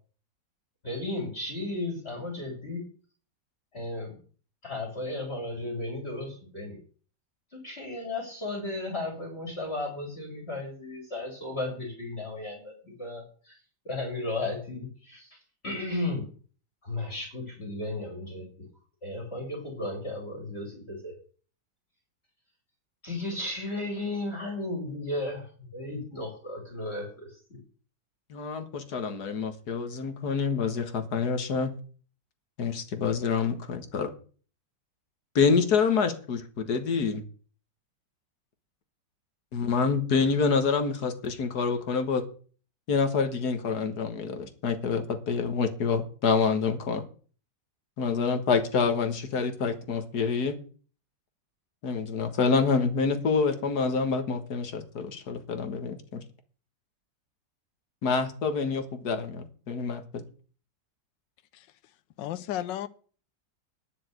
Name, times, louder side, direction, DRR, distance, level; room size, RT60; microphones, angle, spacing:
voice 1, 0.8-2.8 3.7-4.2 4.6-6.8 7.5-13.6 13.8-15.4 15.6-16.2 16.8-18.4 19.0-21.1 23.0-27.4, left 2 dB, 35° left, 0 dB, 3.6 m, -34 dB
voice 2, 28.3-31.7 32.6-34.1 35.4-37.2 39.5-42.2 42.9-47.0 48.0-50.6 51.8-56.2 58.0-60.2, left 5 dB, 60° left, 6 dB, 2.0 m, -27 dB
voice 3, 62.2-62.9, left 12 dB, 80° left, 13 dB, 1.4 m, -33 dB
10.5 x 6.8 x 7.9 m, 0.42 s
omnidirectional pair, 2.0 m